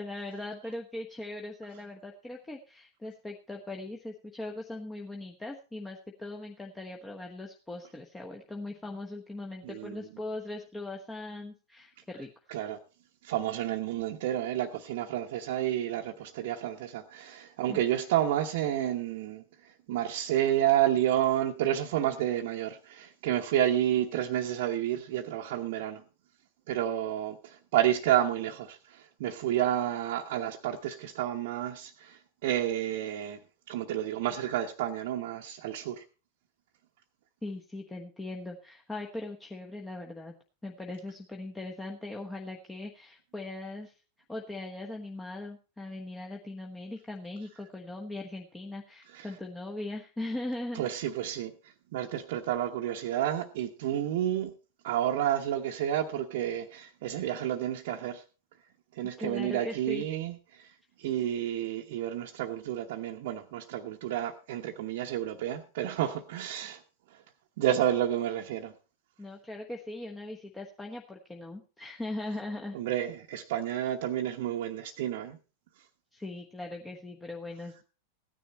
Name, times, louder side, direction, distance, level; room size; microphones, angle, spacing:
voice 1, 0.0-12.3 17.7-17.8 37.4-40.3 40.6-43.9 44.3-50.9 59.2-60.0 69.2-72.8 76.1-77.8, left 2 dB, 10° left, 1.2 m, -40 dB
voice 2, 9.6-10.0 12.5-12.8 13.2-19.4 19.9-26.0 26.7-33.4 33.7-36.0 49.1-49.3 50.7-51.5 51.9-54.5 54.8-58.2 58.9-60.7 61.0-66.8 67.6-68.7 72.7-75.4, right 11 dB, 50° right, 1.0 m, -30 dB
16.0 x 10.0 x 4.3 m
figure-of-eight pair, 90°, 0 cm